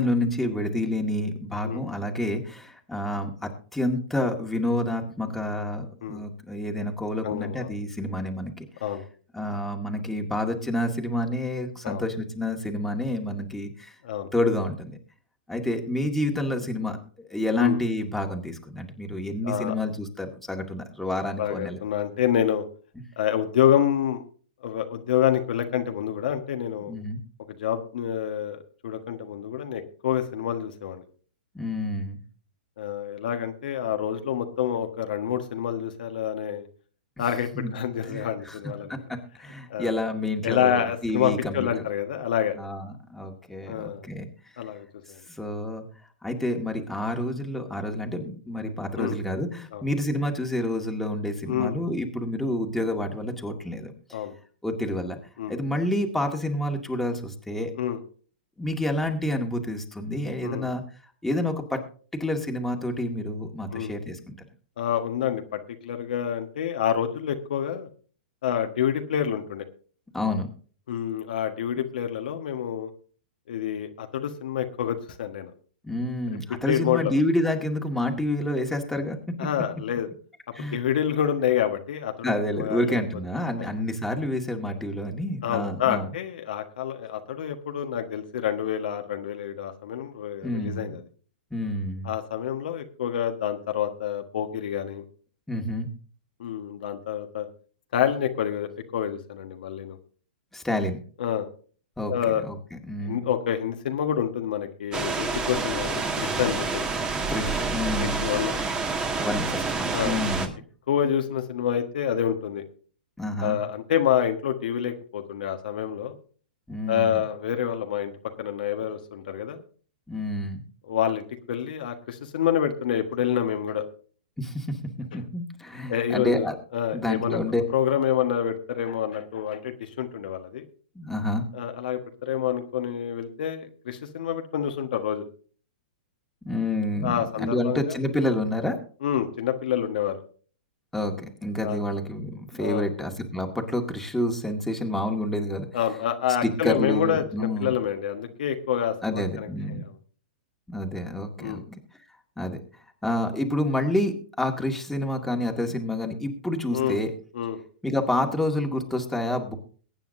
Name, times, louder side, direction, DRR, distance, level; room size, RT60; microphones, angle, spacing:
voice 1, 0.0-8.7 9.3-14.0 14.3-15.0 15.5-17.0 17.3-21.8 26.9-27.2 31.5-32.2 37.5-37.7 38.1-38.6 38.9-41.7 42.6-44.3 45.3-45.8 46.2-54.2 54.6-55.2 55.5-57.8 58.6-60.8 61.2-61.8 62.1-64.3 70.1-70.5 75.8-79.2 80.5-80.8 82.2-86.1 90.4-91.0 91.5-92.1 95.5-95.9 100.5-101.0 102.0-103.2 107.3-108.3 109.2-110.5 113.2-113.6 116.7-117.2 120.1-120.6 124.4-126.5 126.9-127.6 131.0-131.5 136.4-138.8 140.9-145.7 146.4-147.8 149.0-149.8 150.7-151.8 152.4-152.6 153.0-157.1 157.8-159.5, left 1 dB, 5° left, 2 dB, 2.0 m, -28 dB
voice 2, 7.2-7.7 8.8-9.0 11.8-12.0 14.0-14.3 17.6-17.8 19.4-19.7 21.4-22.6 23.2-24.2 24.6-26.9 27.6-31.0 32.8-36.6 37.2-38.9 39.7-39.9 40.4-42.5 43.7-44.1 44.6-45.2 49.0-49.2 49.7-49.8 51.5-51.7 54.1-54.3 55.4-55.6 57.8-58.0 60.4-60.7 63.7-63.9 64.8-67.9 68.4-69.7 70.9-72.9 73.5-75.5 76.7-77.1 79.4-80.1 80.7-83.0 83.6-83.7 85.4-91.0 92.0-95.0 96.4-97.5 97.9-100.0 101.2-101.5 102.1-102.4 103.0-106.8 108.0-108.5 109.9-110.2 110.9-112.6 113.4-116.1 116.9-118.1 118.4-119.6 120.9-123.8 125.9-126.5 126.7-127.4 127.7-130.6 131.5-135.2 137.0-138.0 139.0-140.1 141.6-141.8 142.6-142.9 145.7-149.9 151.4-151.6 156.7-157.0 157.3-157.6, left 10 dB, 65° left, 5 dB, 1.4 m, -27 dB
sound 1, 104.9-110.5, right 4 dB, 20° right, 1.9 m, -28 dB
22.5 x 9.2 x 2.7 m, 0.43 s
hypercardioid pair, 120°, 5 cm